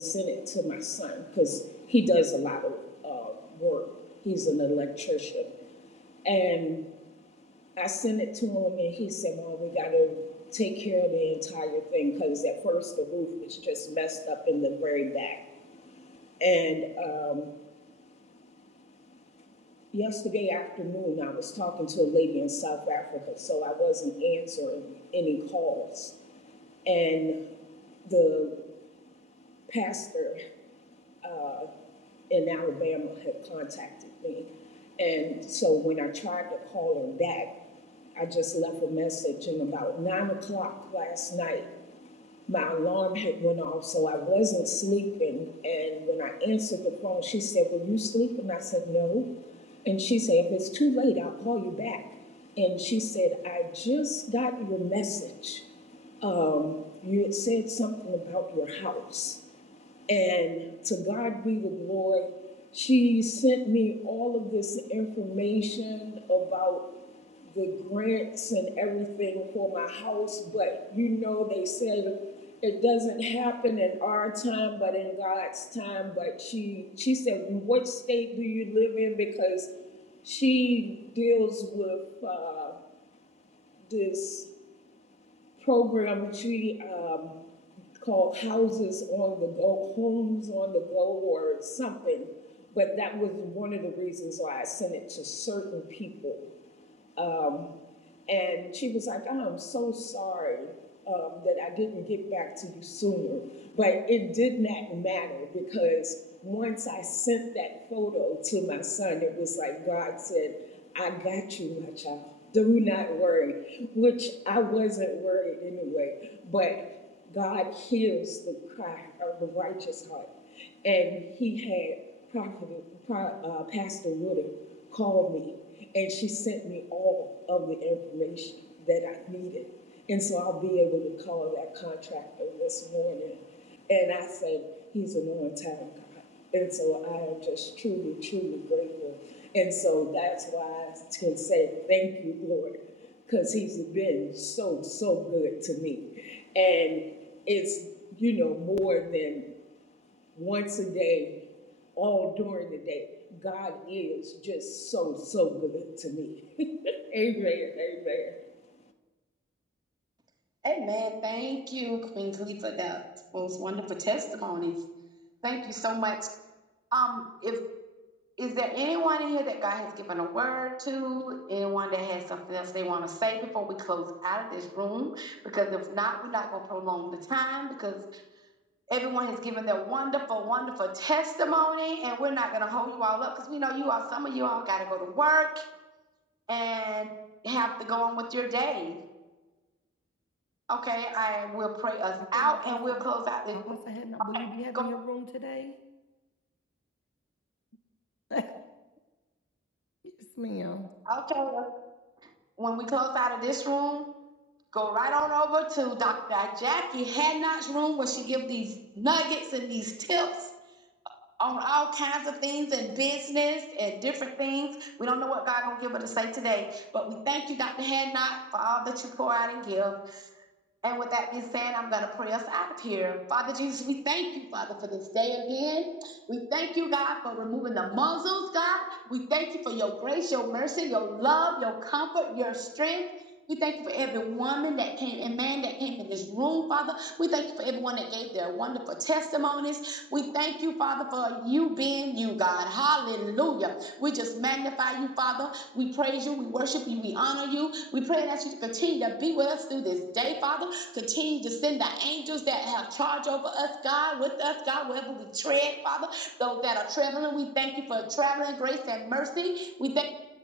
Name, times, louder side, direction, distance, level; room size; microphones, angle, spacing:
voice 1, 0.0-6.8 7.7-17.5 19.9-27.5 27.8-28.6 29.7-30.5 31.2-31.7 32.3-37.5 38.0-62.3 62.7-72.3 72.6-79.7 80.2-82.8 83.9-84.4 85.6-87.3 88.0-92.3 92.7-96.5 97.2-97.7 98.3-100.7 101.1-106.2 106.4-110.5 110.9-116.8 117.3-122.0 122.3-122.8 123.1-124.5 124.9-125.5 125.8-129.6 130.1-134.7 134.9-136.3 136.5-142.7 143.3-147.0 147.5-147.9 148.2-149.4 150.4-151.3 152.0-156.3 156.6-158.3, left 1 dB, 35° left, 2.3 m, -29 dB
voice 2, 160.6-163.0 163.3-164.8 165.4-166.2 166.9-167.6 168.4-178.2 178.9-185.6 186.5-187.1 187.4-189.0 190.7-193.6 194.7-194.8 201.0-201.6 202.6-204.0 204.7-210.3 211.4-220.2 220.8-228.8 229.1-233.0 233.5-260.0, right 2 dB, 20° right, 3.0 m, -29 dB
voice 3, 192.3-193.0 193.5-195.7 198.3-198.4 200.4-200.9, left 2 dB, 80° left, 1.3 m, -36 dB
28.5 x 17.5 x 9.6 m
head